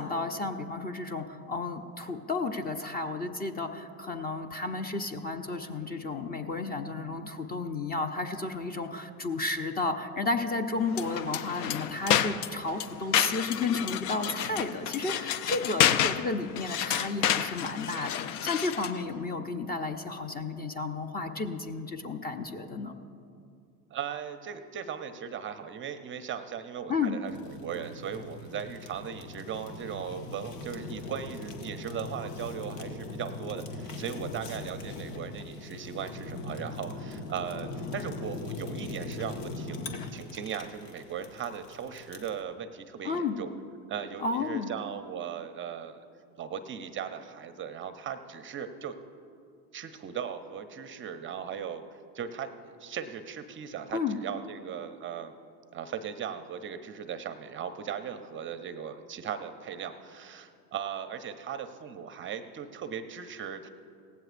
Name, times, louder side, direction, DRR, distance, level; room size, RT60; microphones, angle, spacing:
voice 1, 0.0-23.0 26.9-27.2 43.0-43.4 44.2-44.7 53.9-54.2, left 3 dB, 20° left, 8 dB, 0.6 m, -32 dB
sound 1, 10.9-19.0, left 10 dB, 65° left, 0.7 m, -30 dB
voice 2, 23.9-43.5 43.9-46.0 46.4-49.0 49.7-55.3 55.7-63.7, right 8 dB, 25° right, 9 dB, 0.6 m, -38 dB
Fire, 27.3-42.4, left 2 dB, 85° left, 1.4 m, -40 dB
17.5 x 15.0 x 2.5 m, 2.4 s
hypercardioid pair, 95°, 48 cm